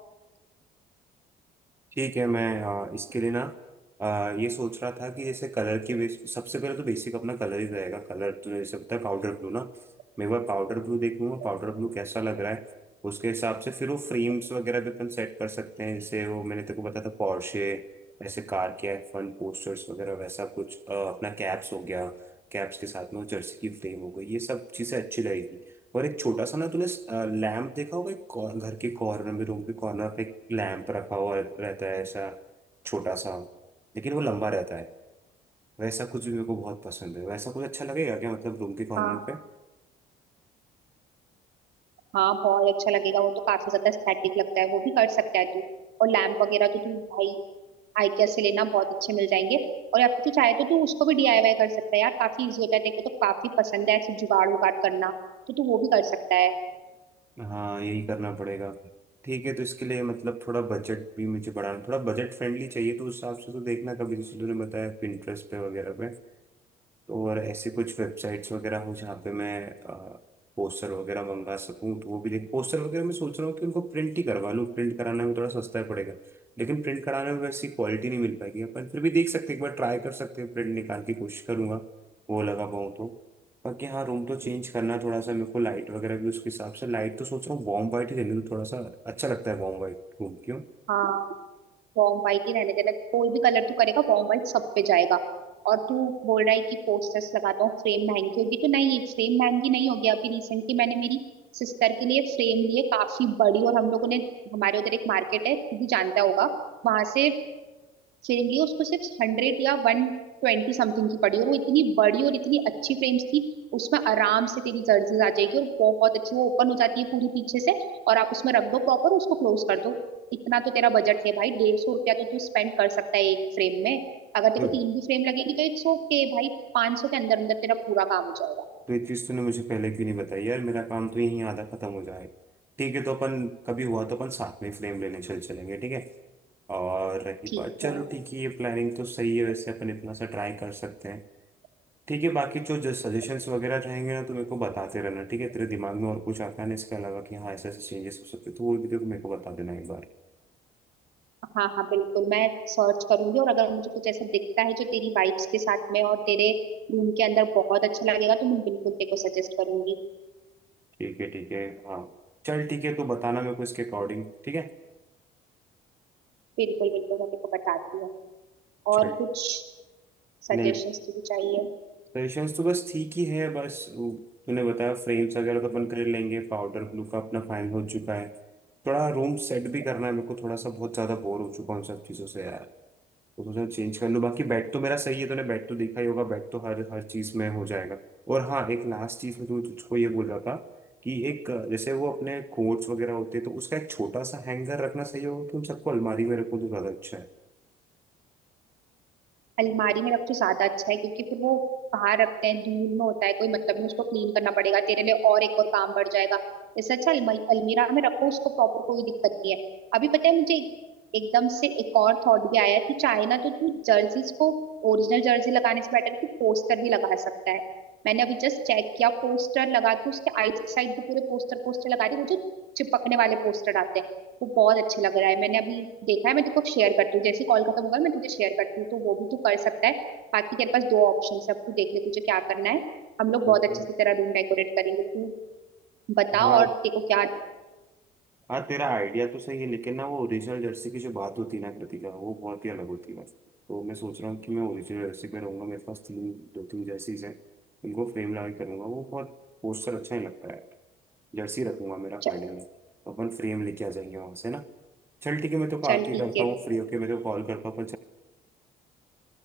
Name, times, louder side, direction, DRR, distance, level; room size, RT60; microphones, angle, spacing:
voice 1, 2.0-3.5 4.0-9.7 10.2-12.7 13.0-17.9 18.2-22.2 22.5-25.6 25.9-32.4 32.8-33.5 33.9-34.9 35.8-39.4 57.4-58.8 59.2-66.2 67.1-70.2 70.6-76.2 76.6-81.9 82.3-83.2 83.6-90.7 124.6-124.8 128.9-132.3 132.8-136.1 136.7-141.2 142.1-150.1 161.0-162.1 162.4-164.7 168.9-169.2 170.5-170.8 172.1-178.3 178.8-182.7 183.4-190.7 191.0-197.3 233.5-233.9 236.3-236.7 238.5-243.3 243.7-247.4 247.8-249.3 249.6-250.7 251.3-252.6 253.1-254.7 255.2-258.0, right 3 dB, 15° right, 12 dB, 1.1 m, -31 dB
voice 2, 42.1-45.6 46.0-47.4 47.9-49.6 49.9-52.8 53.2-55.1 55.6-56.5 90.9-91.3 92.0-95.2 95.6-101.2 101.5-106.5 106.8-107.3 108.2-110.1 110.4-113.4 113.7-117.8 118.1-120.0 120.5-124.0 124.3-128.5 137.5-138.0 151.5-156.6 156.9-160.0 166.6-167.3 167.7-168.1 168.9-169.6 170.5-170.8 171.3-171.7 199.6-201.6 201.9-206.4 206.8-209.1 209.4-209.6 209.9-210.6 211.1-214.5 214.8-217.2 217.5-217.6 218.0-222.4 222.8-224.0 224.4-230.0 230.3-232.8 233.2-235.3 236.1-236.7 237.1-237.3 252.2-252.3 255.9-256.5, right 10 dB, 75° right, 7 dB, 2.8 m, -24 dB
26.0 x 21.5 x 8.2 m, 1.1 s
cardioid pair, 110°, 17 cm